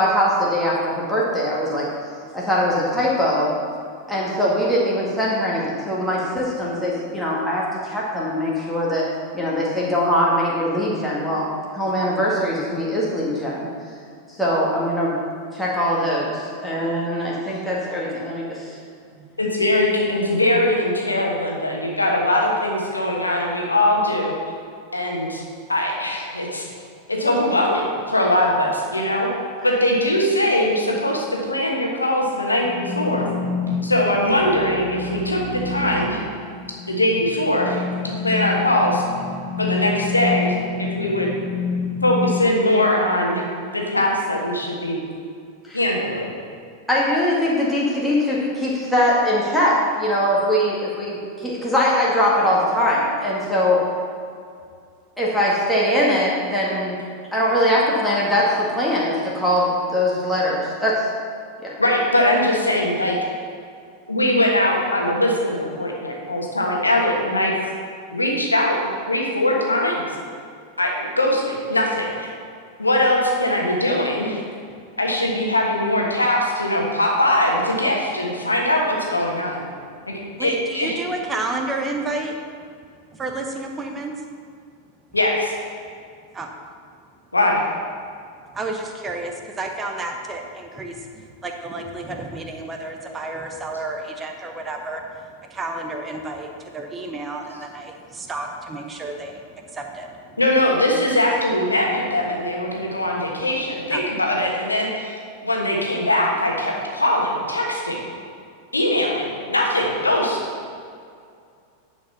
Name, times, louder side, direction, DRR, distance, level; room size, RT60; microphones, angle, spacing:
voice 1, 0.0-1.9 2.3-3.5 4.1-9.1 9.3-11.5 11.7-13.7 14.3-15.2 15.5-18.8 19.1-19.2 45.7-45.8 46.9-53.8 55.2-57.0 57.3-61.1 61.6-61.7, equal, ahead, -6 dB, 1.9 m, -21 dB
voice 2, 19.4-24.3 24.9-25.4 25.7-26.6 27.1-29.3 29.6-33.2 33.8-36.2 36.9-39.0 39.6-41.3 42.0-43.4 43.7-45.0 45.7-46.3 61.8-63.1 64.1-67.5 68.1-68.8 69.1-70.1 70.8-72.3 72.8-74.4 75.0-79.6 80.1-81.0 85.1-85.5 87.3-87.6 100.4-108.1 108.7-110.4, left 1 dB, 80° left, 0 dB, 1.4 m, -21 dB
sound 1, 32.6-42.2, left 4 dB, 75° right, 2.2 m, -29 dB
voice 3, 80.4-82.4 83.1-84.3 86.3-86.5 88.5-100.4 102.7-103.1 103.9-104.0, right 2 dB, 15° right, 3 dB, 1.1 m, -31 dB
9.9 x 5.0 x 5.8 m, 2.3 s
figure-of-eight pair, 90°, 0 cm